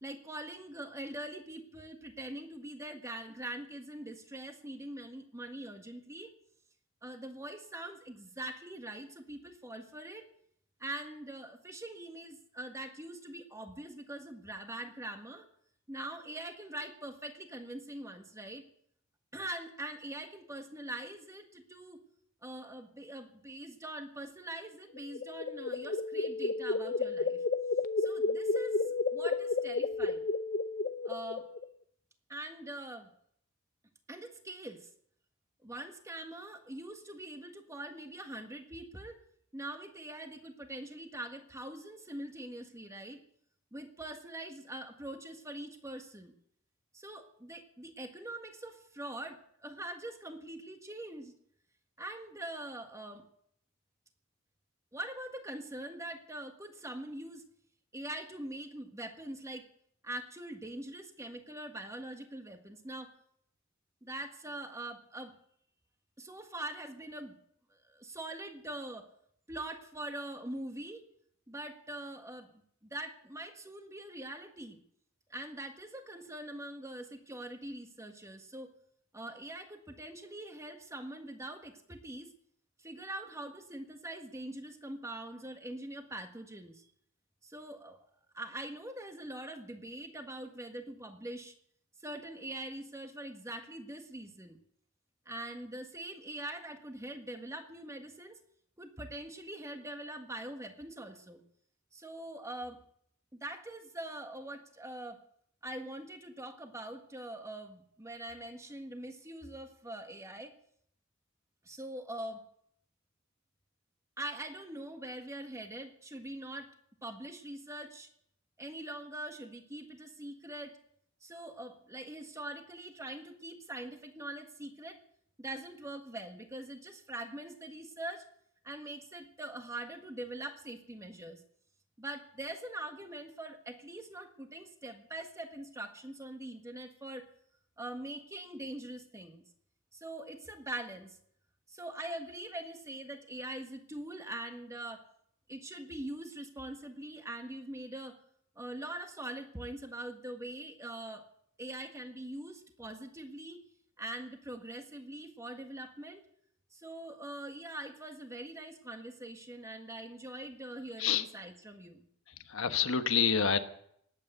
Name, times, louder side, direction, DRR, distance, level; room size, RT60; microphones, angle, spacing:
voice 1, 0.0-6.3 7.0-10.3 10.8-15.5 15.9-18.6 19.3-22.0 22.4-27.4 28.0-30.3 31.0-31.5 32.3-33.1 34.1-34.9 35.6-39.2 39.5-43.2 43.7-46.3 46.9-51.3 52.0-53.2 54.9-57.4 57.9-59.7 60.0-63.1 64.0-65.4 66.2-67.3 67.7-69.1 69.5-71.1 71.5-74.8 75.3-78.8 79.1-82.3 82.8-86.9 87.4-88.0 88.3-91.5 92.0-94.6 95.2-98.4 98.8-101.4 101.9-102.8 103.4-105.2 105.6-110.5 111.6-112.4 114.2-116.7 117.0-118.1 118.6-120.8 121.2-125.0 125.4-128.2 128.6-131.4 132.0-137.3 137.8-139.4 139.9-141.1 141.7-145.0 145.5-148.2 148.5-151.2 151.6-153.6 154.0-156.2 156.7-162.0, right 1 dB, 15° right, 6 dB, 1.6 m, -43 dB
sound 1, 25.0-31.6, left 3 dB, 40° left, 0.6 m, -32 dB
voice 2, 162.5-163.6, left 7 dB, 80° left, 9 dB, 1.2 m, -27 dB
19.0 x 8.7 x 8.0 m, 0.69 s
head